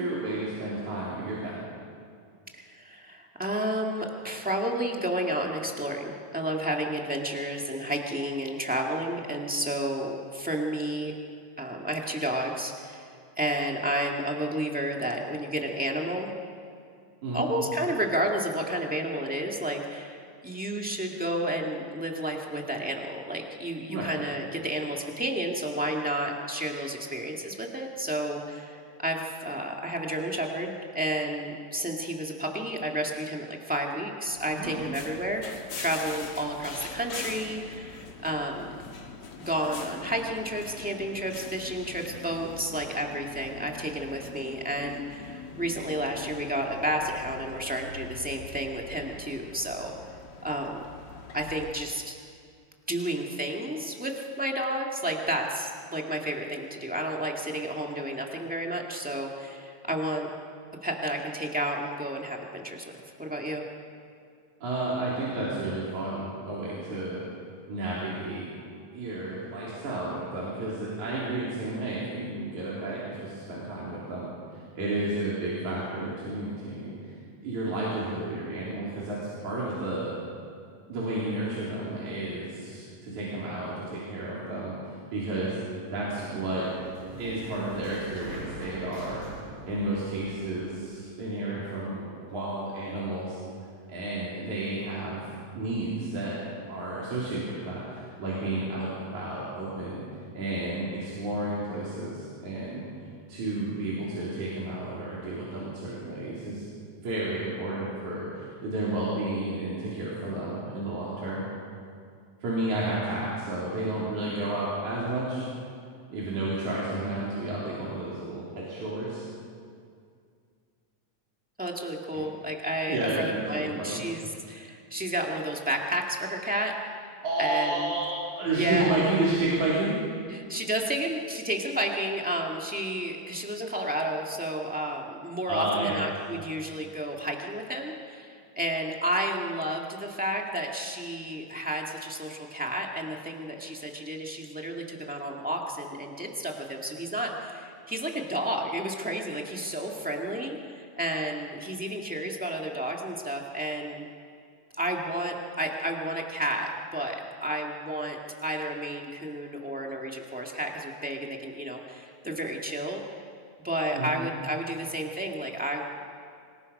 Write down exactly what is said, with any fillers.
favorite way to spend time with your pet? Um, probably going out and exploring. I love having adventures and hiking and traveling. And so for me, um, I have two dogs, and I'm of a believer that when you get an animal, almost kind of regardless of what kind of animal it is, like you should go and live life with that animal. Like you, you Right. kind of get the animal as a companion, so why not share those experiences with it? So I've uh, I have a German Shepherd, and since he was a puppy, I rescued him at like five weeks. I've taken him everywhere, traveled all across the country, um, gone on hiking trips, camping trips, fishing trips, boats, like everything. I've taken him with me, and recently last year we got a Basset Hound, and we're starting to do the same thing with him too. So um, I think just doing things with my dogs, like that's like my favorite thing to do. I don't like sitting at home doing nothing very much, so I want a pet that I can take out and go and have adventures with. What about you? Uh, I think that's really fun, a way to navigate your lifestyle with them, because I agree the same way. If you can get a pet and just spend time with them, it is a big factor to maintain your livelihood with your animals, because that's part of the the way you nurture them is to take them out, to take care of them, because that's what is part of their experience. They are, in most cases, inherent from wild animals, and they have needs that are associated with that, like being out and about, open, and exploring places, and to be able to take them out or deal with them in certain ways is very important for their well-being and to care for them in the long term. For me, I have cats, so they don't really go out as much, even though we try sometimes. We got like one of those little pet strollers. Oh, that's really cool. Like I, a friend of Yeah, mine, she's she's got one of those backpacks for her cat, and oh, is she yeah, biking? Is she take biking? she does take it. She takes him biking. Um, she because she lives in Colorado, so um, more Oh, often than yeah. not, we'd usually go hiking with him. And I loved the fact that she had such a social cat. And the thing that she said she did is she literally took him out on walks and, and did stuff with him. So he's not, he's like a dog. It was crazy. Like he's so friendly, and he's even curious about other dogs and stuff. And I want, I, I want a cat, but I want either a Maine Coon or a Norwegian Forest cat because they're big and they can, you know, they're very chill. But I would, I would do the same thing. Like I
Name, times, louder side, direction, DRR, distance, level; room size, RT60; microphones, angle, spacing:
voice 1, 0.0-1.5 17.2-17.5 23.9-24.1 34.5-34.8 64.6-67.2 67.7-68.4 68.9-74.3 74.5-77.1 77.4-80.1 80.9-85.6 85.9-86.7 87.2-89.2 89.6-93.4 93.9-95.2 95.6-96.4 96.7-100.0 100.3-102.8 103.3-106.7 107.0-111.4 112.4-115.5 116.1-119.3 122.1-122.3 122.9-124.0 127.2-130.0 135.5-136.1 163.9-164.1, right 2 dB, 80° right, -7 dB, 4.9 m, -31 dB
voice 2, 2.5-11.1 11.6-13.1 13.4-16.3 17.3-35.5 35.8-38.6 39.5-49.9 50.4-50.8 51.3-52.2 52.9-60.3 60.8-62.8 63.2-63.7 121.6-126.8 127.4-127.9 128.5-128.9 130.3-154.1 154.8-163.2 163.6-165.8, right 1 dB, 5° right, 0 dB, 1.3 m, -31 dB
sound 1, 34.4-51.7, left 4 dB, 55° left, 2.3 m, -43 dB
sound 2, 85.4-90.9, right 2 dB, 55° right, 7.4 m, -44 dB
25.5 x 20.0 x 5.5 m, 2.2 s
omnidirectional pair, 3.4 m